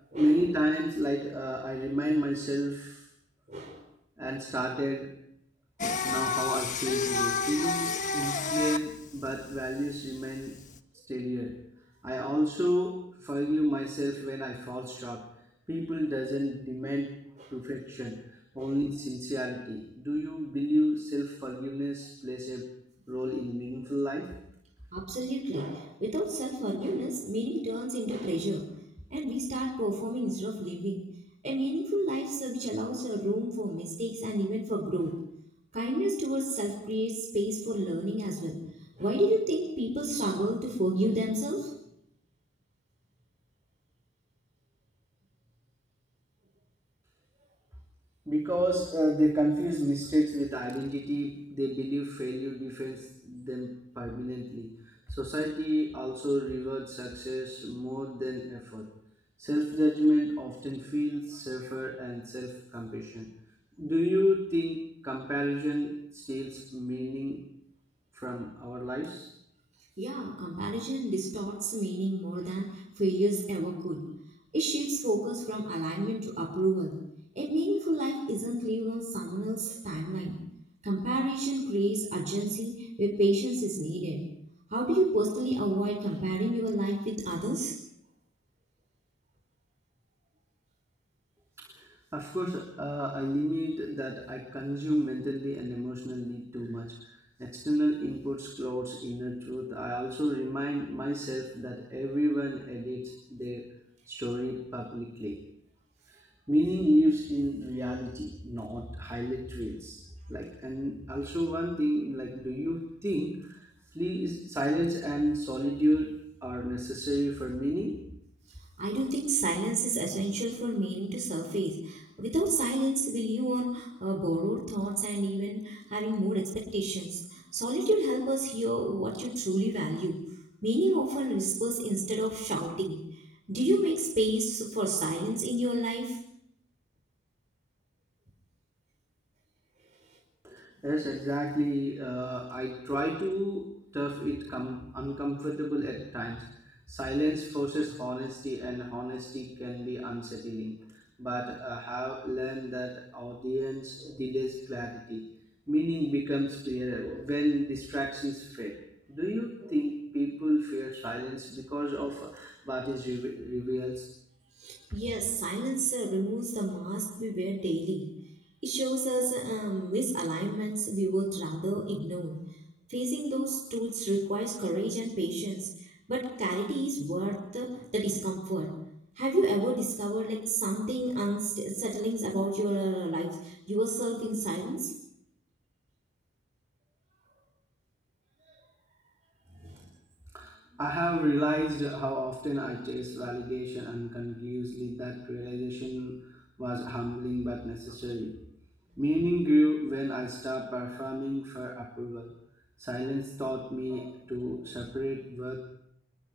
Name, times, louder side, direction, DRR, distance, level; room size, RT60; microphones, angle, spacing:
voice 1, 0.1-3.1 4.2-5.1 6.0-10.5 11.1-11.6 12.0-15.2 15.7-17.2 17.5-22.7 23.1-24.3 48.3-58.9 59.4-63.3 63.8-67.4 68.1-69.3 91.6-103.7 104.0-105.4 106.1-110.0 110.3-118.0 140.4-155.2 155.7-158.7 159.1-164.0 190.3-198.3 199.0-202.3 202.8-205.6, equal, 15° right, 0 dB, 3.3 m, -31 dB
voice 2, 3.5-3.8 18.6-18.7 24.9-28.6 29.1-31.0 31.4-35.1 35.7-38.6 39.0-41.7 70.0-74.0 74.5-77.0 77.4-80.4 80.8-84.2 84.7-87.7 118.8-130.2 130.6-133.0 133.5-136.2 164.6-168.1 168.6-172.4 172.9-175.7 176.1-178.7 179.2-184.9 189.6-189.8, right 1 dB, 35° right, 0 dB, 5.5 m, -30 dB
Singing, 5.8-10.8, left 4 dB, 40° left, 1.5 m, -30 dB
28.0 x 22.5 x 4.8 m, 0.73 s
head